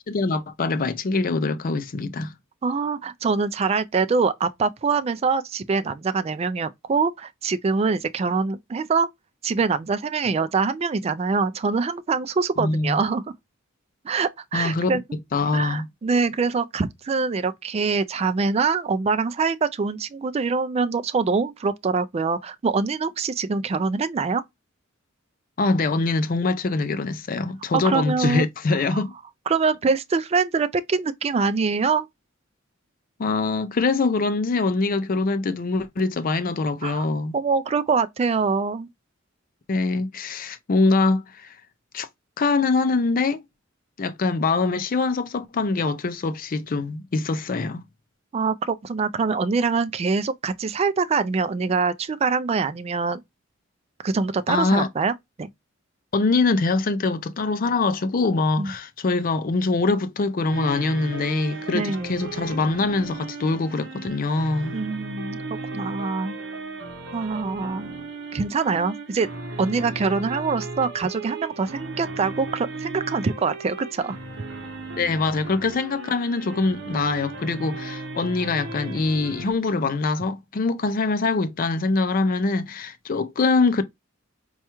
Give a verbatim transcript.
최대한 아빠를 많이 챙기려고 노력하고 있습니다. 아, 저는 자랄 때도 아빠 포함해서 집에 남자가 네 명이었고, 지금은 이제 결혼해서 집에 남자 세 명에 여자 한 명이잖아요. 저는 항상 소수거든요. 음, 아, 그래- 그러겠다. 네, 그래서 같은 이렇게 자매나 엄마랑 사이가 좋은 친구들 이러면 저 저 너무 부럽더라고요. 뭐 언니는 혹시 지금 결혼을 했나요? 아, 네, 언니는 정말 최근에 결혼했어요. 저 어, 저번 주에 그러면, 했어요. 그러면 베스트 프렌드를 뺏긴 느낌 아니에요? 아, 그래서 그런지 언니가 결혼할 때 눈물이 진짜 많이 나더라고요. 어머, 그럴 것 같아요. 네, 뭔가 축하는 하는데 약간 마음에 시원섭섭한 게 어쩔 수 없이 좀 있었어요. 아, 그렇구나. 그러면 언니랑은 계속 같이 살다가 아니면 언니가 출가를 한 거예요? 아니면 그 전부터 따로 아, 살았어요? 네. 언니는 대학생 때부터 따로 살아가지고 막 음, 저희가 엄청 오래 붙어 있고 이런 건 아니었는데 그래도 네. 계속 자주 만나면서 같이 놀고 그랬거든요. 음, 그렇구나. 아, 괜찮아요. 이제 언니가 결혼을 함으로써 가족이 한 명 더 생겼다고 그러, 생각하면 될 것 같아요. 그쵸? 네, 맞아요. 그렇게 생각하면은 조금 나아요. 그리고 언니가 약간 이 형부를 만나서 행복한 삶을 살고 있다는 생각을 하면은 조금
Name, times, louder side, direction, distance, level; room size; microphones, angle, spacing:
voice 1, 0.1-2.3 12.6-13.0 14.5-15.0 15.3-15.9 25.6-29.1 33.2-37.4 39.7-41.6 41.9-42.1 42.4-43.4 44.0-47.8 54.5-54.9 56.1-64.8 75.0-83.8, left 3 dB, 45° left, 0.4 m, -23 dB
voice 2, 2.6-9.1 9.4-13.2 14.0-15.0 15.5-24.4 27.8-28.5 28.9-29.0 29.5-32.1 36.8-37.0 37.3-38.9 48.3-53.2 54.0-55.1 55.4-55.5 58.6-58.7 61.7-62.2 64.7-65.4 65.7-66.4 67.1-67.9 68.3-69.3 69.6-74.2, right 4 dB, 30° right, 0.3 m, -24 dB
sound 1, 60.5-79.5, right 3 dB, 60° right, 0.8 m, -36 dB
4.4 x 2.3 x 2.9 m
head